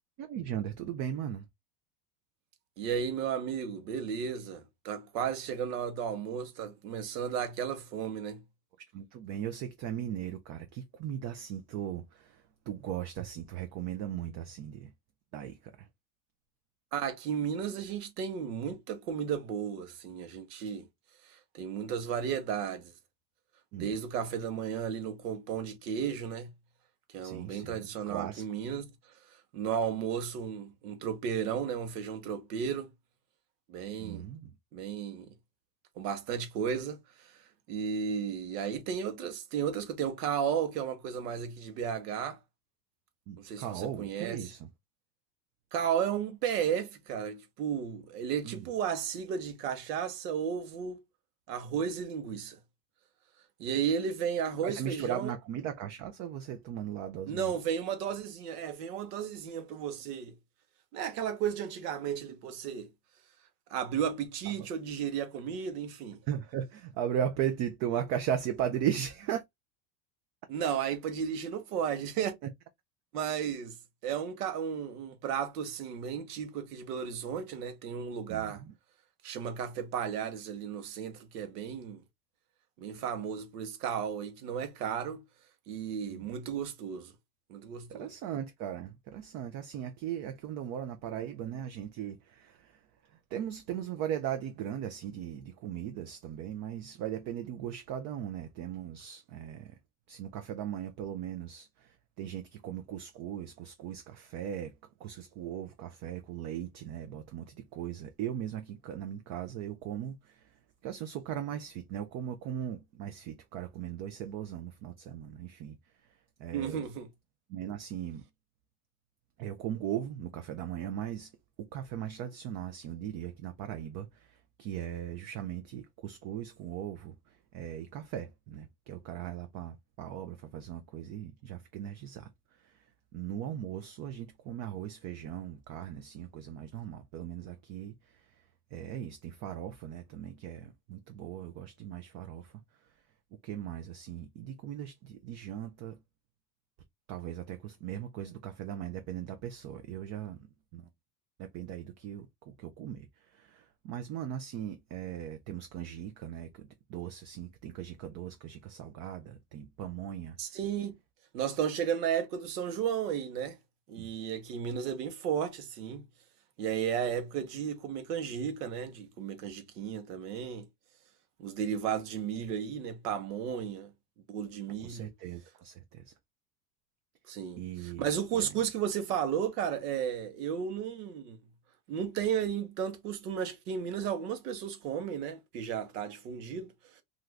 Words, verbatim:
E aí, Jander, tudo bem, mano? E aí, meu amigo, beleza? Tá quase chegando na hora do almoço, tá começando a dar aquela fome, né? Gosto muito bem. Eu sei que tu é mineiro, cara. Que comida assim tu, tu gosta, assim, tu recomenda muito, assim, de daí, cara? Ah, aqui em Minas a gente tem muita comida boa, assim, a gente tem muitas variedades, Hum, desde o café da manhã ali no com pão de queijo, né? Que é um sim, bem sim. tradicional aqui em Clássico. Minas. No almoço, um, um tropeirão, né? Um feijão tropeiro, bem, Hum, bem, com bastante coisa. E, aí tem outras, tem outras que tem o caol, que é uma coisa mais aqui de B H. Não sei se você caol? O que é conhece. isso? Cal é um P F, cara. Tipo, ele é Hum, tipo a sigla de cachaça, ovo, arroz e linguiça. E aí ele vem Mas arroz, é misturado na feijão. comida a cachaça ou você tomando lá a dosezinha? Não, vem uma dosezinha. É, vem uma dosezinha pra você. Não é aquela coisa de antigamente, ele você abrir o apetite ou digerir a comida, enfim. Abriu o apetite, tomar cachaça pra dirigir. Não, aí pra dirigir não pode. Mas é um, ca- um, um prato assim bem típico aqui de Belo Horizonte, né? Tem um lugar Hum, que chama Café Palhares ali no centro que é bem bem famoso por esse caol aí que não é caro e hum. muito gostoso, muito gostoso. Interessante, cara. Interessante. Assim, aqui, aqui onde eu moro, na Paraíba, né, a gente Temos, temos uma variedade grande assim de, de comidas também, mas vai depender do gosto de cada um, né? Temos, é, se no café da manhã pelo menos, tem gente que come cuscuz, cuscuz, café, cuscuz com ovo, café com leite, né? Bota um monte de coisa. Eu mesmo aqui em ca- na minha casa, eu como, porque assim, eu sou o cara mais fit, né? Eu como, eu como mais fit, o cara comendo dois cebolzão no final de semana, enfim. Comendo assim, eu como ovo no café da manhã, mas o café mais tradicional, assim, eu diria aqui na Paraíba, que é justamente cuscuz com ovo é, e café, né? Que é o cara vai lá pra, pra obra, vai fazer uma coisa e já fica energizado. No almoço a gente come arroz, feijão, carne, assim, a coisa mais normal. Pelo menos aqui é, é isso. Tem farofa, né? Também que é muito boa, eu gosto demais de farofa. O que mais, assim? E de comidas de, de janta, talvez até com a mesma coisa do café da manhã, dependendo da pessoa. Eu já não. Depende aí do que eu, o que eu comer. Mas, mano, assim, é, temos canjica, né? que- Doce, assim, que tem canjica doce, canjica salgada, tem pamonha. Sim, nós estamos chegando na época do São João aí, né? E aqui em Minas é bem forte, assim. E aí é a época de comer canjica, né? De comer canjiquinha também. Os derivados de milho aí, né? Pamonha, bolo de Com milho. certeza, com certeza. Sim. E Mas o é, cuscuz que você falou, cara, é, eu não, não tenho aí tanto costume. Acho que aqui em Minas algumas pessoas comem, né? Porque já tá difundido.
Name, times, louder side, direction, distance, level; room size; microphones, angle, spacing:
voice 1, 0.2-1.4 8.9-14.9 15.3-15.9 23.7-23.9 27.2-28.4 34.0-34.5 43.3-44.7 48.4-48.7 54.6-57.5 64.6-64.7 66.2-69.4 72.4-72.5 78.3-78.7 86.1-86.3 87.9-99.8 100.1-115.8 116.0-116.8 117.5-118.2 119.4-132.9 133.1-138.4 138.7-142.9 143.4-146.0 147.1-150.4 150.7-150.9 151.4-160.4 164.0-164.1 174.8-176.1 177.6-178.1 178.3-178.6, right 10 dB, 35° right, 0.5 m, -38 dB
voice 2, 2.8-8.4 16.9-20.9 21.2-22.9 23.8-26.5 27.1-28.9 29.5-32.9 33.7-34.2 34.7-35.3 36.0-37.4 37.7-42.4 43.4-44.5 45.7-51.0 51.5-52.6 53.6-55.4 57.3-60.3 60.9-62.9 63.7-66.2 70.5-72.3 73.1-73.8 74.0-78.6 79.2-82.0 82.8-85.2 85.7-87.1 87.5-88.1 116.5-117.1 160.4-160.9 161.3-163.6 163.9-166.0 166.6-170.7 171.4-173.9 174.3-175.1 177.3-181.4 181.9-187.0, right 8 dB, 75° right, 1.1 m, -34 dB
2.7 x 2.5 x 3.2 m
supercardioid pair, 120°, 47 cm